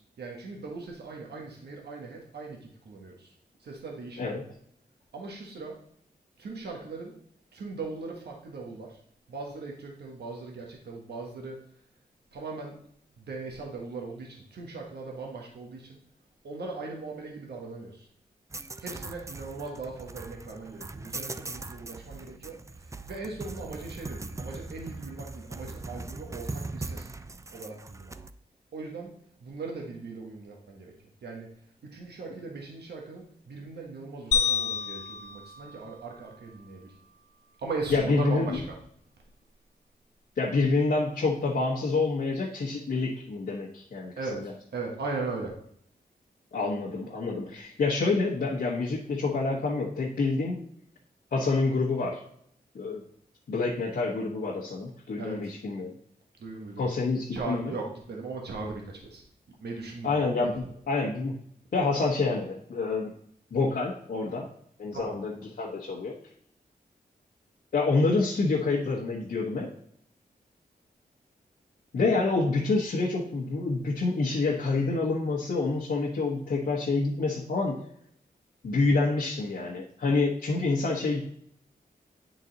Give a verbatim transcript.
Yani çünkü davul sesi aynı, aynı snare, aynı head, aynı ekibi kullanıyoruz. Sesler değişiyor. Evet. Ama şu sıra tüm şarkıların tüm davulları farklı davullar. Bazıları elektronik davul, bazıları gerçek davul, bazıları tamamen deneysel davullar olduğu için, tüm şarkılarda bambaşka olduğu için onlara aynı muamele gibi davranamıyoruz. Hepsine inanılmaz daha fazla emek vermen gerekiyor. Üzerine çok iyi uğraşman gerekiyor. Ve en sonunda amacın şey değil, amacın en iyi duyurmak değil, amacın albümü ortak bir ses olarak duyurmak. O yüzden bunları da birbiriyle uyumlu yapman gerekiyor. Yani üçüncü şarkı ile beşinci şarkının birbirinden inanılmaz uzak olmaması gerekiyor duymak açısından ki ar arka arkaya dinleyebil. Ama enstrümanlar bambaşka. Ya birbirinden çok da bağımsız olmayacak çeşitlilik mi demek yani? Evet, evet, aynen öyle. Anladım, anladım. Ya şöyle, ben ya müzikle çok alakam yok. Tek bildiğim Hasan'ın grubu var. Black Metal grubu var Hasan'ın. Duydun mu hiç bilmiyorum. Duydum. Konserini hiç bilmiyorum. Yok gitmedim ama çağırdı birkaç kez. Medüş'ün. Aynen ya, aynen. Ve Hasan şey yani, e, vokal orada. Aynı zamanda gitar da çalıyor. Ya onların stüdyo kayıtlarına gidiyordum hep. Ve yani o bütün süreç, o bütün işe kaydın alınması, onun sonraki o tekrar şeye gitmesi falan büyülenmiştim yani. Hani çünkü insan şey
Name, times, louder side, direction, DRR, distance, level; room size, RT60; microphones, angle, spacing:
voice 1, 0.2-3.3 3.6-4.2 5.1-5.8 6.4-7.1 7.5-9.0 9.3-11.6 12.3-12.8 13.2-16.0 16.4-18.1 18.8-22.6 23.0-27.1 27.5-28.1 28.7-29.1 29.4-30.9 31.2-31.5 31.8-36.9 37.6-38.7 44.2-45.5 55.2-55.5 56.4-56.8 57.3-60.5 64.9-65.2, right 3 dB, 90° right, 0 dB, 1.4 m, -39 dB
sound 1, 18.5-28.3, right 3 dB, 20° right, 0.4 m, -40 dB
sound 2, 34.3-36.7, left 7 dB, 85° left, 1.5 m, -30 dB
voice 2, 37.9-38.6 40.4-44.5 46.5-50.6 51.3-52.2 52.7-53.0 53.5-55.9 56.8-57.7 60.0-61.3 61.7-63.1 63.5-64.5 64.8-66.1 67.7-69.7 71.9-77.8 78.6-81.2, left 3 dB, 70° left, -5 dB, 1.2 m, -27 dB
9.0 x 4.0 x 4.0 m, 0.67 s
cardioid pair, 75°, 17 cm